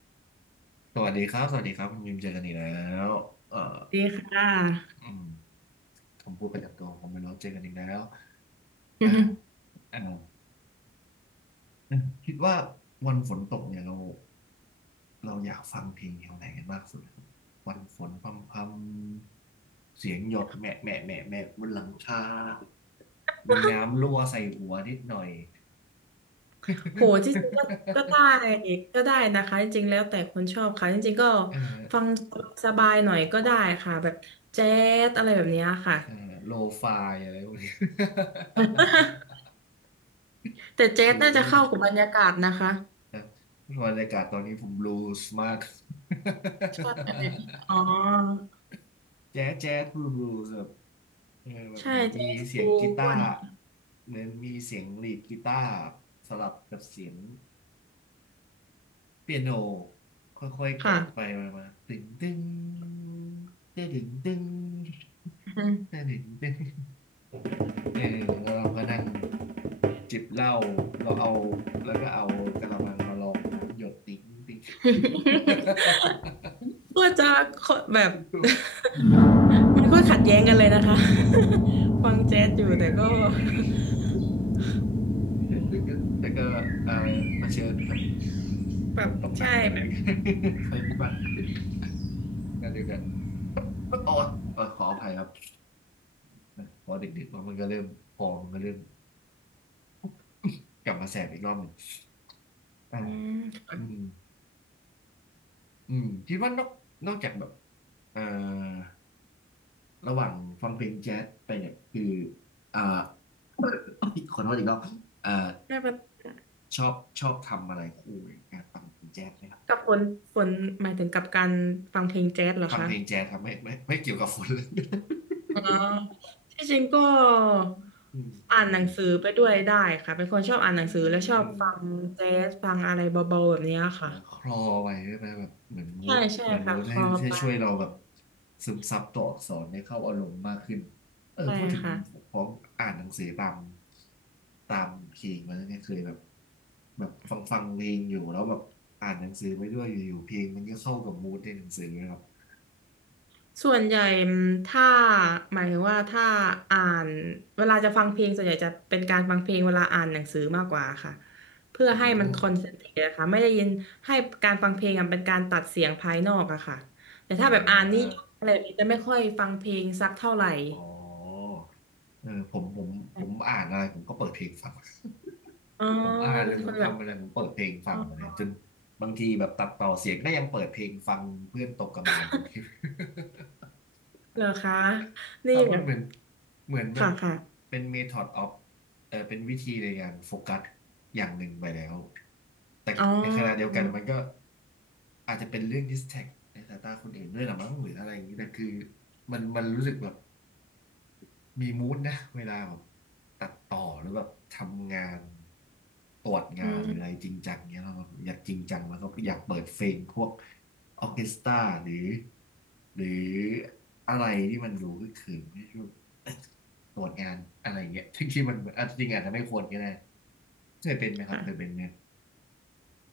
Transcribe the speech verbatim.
สวัสดีครับสวัสดีครับคุณยิมเจอกันอีกแล้วเอ่อดีค่ะ อืมผมพูดประจำตัวผมไม่รู้เจอกันอีกแล้วอ่ะ อ่าคิดว่าวันฝนตกเนี่ยเราเราอยากฟังเพลงแนวไหนกันมากสุดวันฝนพรำๆเสียงหยดแหมะแหมะแหมะแหมะบนหลังคามีน้ำรั่วใส่หัวนิดหน่อย โหจริงๆก็ก็ได้ก็ได้นะคะจริงๆแล้วแต่คนชอบค่ะจริงๆก็ เออฟังสบายหน่อยก็ได้ค่ะแบบแจ๊สอะไรแบบเนี้ยค่ะ เออโลฟายอะไรพวกนี้ แต่แจ๊สน่าจะเข้ากับบรรยากาศนะคะนะบรรยากาศตอนนี้ผมบลูส์มาก ใช่อ๋อ แจ๊สแจ๊สบลูบลูส์แบบเออแบบใช่แจ๊มีสฟูเสียงกีตาร์นเหมือนมีเสียงลีดกีตาร์สลับกับเสียงเปียโนค่อยๆค่ะ แกะไปมามาตึงตึงตึงตึงตึงตึงตึงเออแล้วเราก็นั่งจิบเหล้าเราเอาแล้วก็เอากระมังมาลองน้ำหยดติ๊งติ๊ง ก็จะแบบมันก็ขัดแย้งกันเลยนะคะฟังแจ๊สอยู่แต่ก็แต่ก็อะไรมาเชิญกับแบบฝนตกหนัใช่กอะไร แบบ ใครที่บ้านนั่นเดียวกันโอ้เออขออภัยครับพอดึกๆมันก็เริ่มพอมันก็เริ่มกลับมาแสบอีกรอบหนึ่งอ่าอือืมมอืมคิดว่านอกนอกจากแบบเอ่อระหว่างฟังเพลงแจ๊สไปเนี่ยคืออ่าขอโทษอีกรอบอ่าได้แบบ ชอบชอบทำอะไรคู่กับการฟังเพลงแจ๊สไหมครับกับฝนฝนหมายถึงกับการฟังเพลงแจ๊สเหรอคะฟังเพลงแจ๊สครับไม่ไม่ไม่เกี่ยวกับฝนเลย อ๋อที่จริงก็อืมอ่านหนังสือไปด้วยได้ค่ะเป็นคนชอบอ่านหนังสือและชอบฟังแจ๊สฟังอะไรเบาๆแบบเนี้ยค่ะเอ่อคลอไปใช่ไหมแบบเหมือนมูใช่ดใช่ค่ะเหมือนมูดให้คอให้ไปช่วยเราแบบซึมซับตัวอักษรให้เข้าอารมณ์มากขึ้นเออใช่พูดถึงค่ะผมอ่านหนังสือตามตามเพลงมาแล้วเนี่ยเคยแบบแบบฟังฟังเพลงอยู่แล้วแบบอ่านหนังสือไปด้วยอยู่ๆเพลงมันก็เข้ากับมูดในหนังสือนะครับส่วนใหญ่ถ้าหมายถึงว่าถ้าอ่านเวลาจะฟังเพลงส่วนใหญ่จะเป็นการฟังเพลงเวลาอ่านหนังสือมากกว่าค่ะเพื่อให้มันคอนเซนเทรตนะคะไม่ได้ยินให้การฟังเพลงอะเป็นการตัดเสียงภายนอกอะค่ะแต่อ่ถ้าแบบอ่านนิายมอะไรแบบนี้จะไม่ค่อยฟังเพลงสักเท่าไหร่ อ๋อเออผมผมผมอ่านอะไรผมก็เปิดเพลงฟัง อ๋อผมอ่านเลยผมเป็นคนแบบทำอะไรผมเปิดเพลงฟัอ๋งมาเนี่ยจนบางทีแบบตัดต่อเสียงก็ยังเปิดเพลงฟังเพื่อนตกกระบาลอยู่ เหรอคะนี่แบบครับมันเหมือนเหมือนแบบค่ะค่ะเป็น method of เออเป็นวิธีในการโฟกัสอย่างหนึ่งไปแล้วแต่อ๋ในขณะเดียวอกันมันก็อาจจะเป็นเรื่อง distract ในสายตาคนอื่นด้วยหรือมั้งหรืออะไรอย่างนี้แต่คือมันมันรู้สึกแบบมีมูดนะเวลาแบบตัดต่อหรือแบบทำงานตรวจอืงานหรืออะไรมจริงจังเนี้ยเราแบบอยากจริงจังแล้วก็อยากเปิดเพลงพวกออร์เคสตราหรือหรืออะไรที่มันดูคึกคืนไม่ใช่ ตรวจงานอะไรเงี้ยที่ที่มันอ่ะจริงอาจจะไม่ควรก็ได้เคยเป็นไหมครับเคยค่ะเป็นเนี่ย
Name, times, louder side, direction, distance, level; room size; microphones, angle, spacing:
voice 1, 0.9-3.9 5.0-5.4 6.3-8.2 9.0-9.3 9.9-10.2 11.9-12.7 13.0-14.2 15.2-17.3 17.7-19.2 20.0-22.7 23.4-25.4 26.7-28.0 31.5-31.9 36.1-39.0 40.4-40.5 41.1-41.6 43.1-43.3 43.7-47.8 49.3-50.7 51.4-53.4 54.1-55.9 56.3-57.4 59.3-59.9 60.4-63.5 63.8-65.0 65.9-66.9 67.4-69.3 70.1-75.0 75.3-76.7 78.1-78.5 83.3-83.4 84.1-84.7 85.5-88.0 89.0-91.5 91.8-91.9 92.6-93.0 94.1-95.5 96.6-98.9 100.0-100.1 100.4-100.6 100.8-102.0 102.9-103.2 103.8-104.1 105.9-106.7 107.0-107.5 108.1-108.9 110.0-112.3 112.7-113.1 113.6-115.6 116.7-119.6 122.7-125.8 128.1-128.8 130.7-131.7 134.0-137.9 138.6-140.9 141.4-143.7 144.7-146.2 147.0-148.6 149.0-152.2 161.9-162.4 167.4-168.2 170.7-171.7 172.2-175.3 176.0-178.6 179.0-183.7 185.5-186.1 186.7-187.1 187.7-188.5 189.1-190.7 191.1-192.1 192.9-194.3 195.3-196.3 196.5-198.9 199.3-200.2 201.6-202.8 203.4-205.4 206.2-210.5 211.0-212.2 212.9-213.7 214.1-215.9 216.3-216.4 217.0-220.0 220.8-221.9, left 2 dB, 50° left, 1.5 m, -33 dB
voice 2, 3.9-4.9 9.0-9.3 23.5-23.8 27.0-27.7 27.9-31.5 31.9-36.1 38.6-39.2 40.8-42.8 46.8-46.9 47.2-47.3 47.7-48.4 51.8-53.3 60.8-61.0 65.6-65.8 74.7-76.1 77.0-78.2 78.4-79.0 79.5-83.9 84.6-84.7 89.0-89.1 89.4-89.8 103.0-103.8 115.7-115.9 116.2-116.3 119.7-122.9 125.6-126.0 126.6-127.7 128.5-134.2 136.1-137.5 141.5-142.0 153.6-161.2 161.8-162.7 163.0-166.8 167.1-168.1 168.4-170.8 175.8-176.9 177.9-178.3 182.0-182.4 184.4-185.8 187.0-187.4 193.0-193.9 206.6-206.9 221.3-221.4, right 3 dB, 70° right, 1.0 m, -24 dB
sound 1, 67.3-70.1 70.6-73.7, right 3 dB, 45° right, 0.4 m, -32 dB
piano sfx, 76.2-76.5 77.1-77.2 78.9-94.5, left 1 dB, 25° left, 0.5 m, -24 dB
sound 2, 82.0-95.0, right 2 dB, 10° right, 2.3 m, -46 dB
14.5 x 5.8 x 3.3 m
head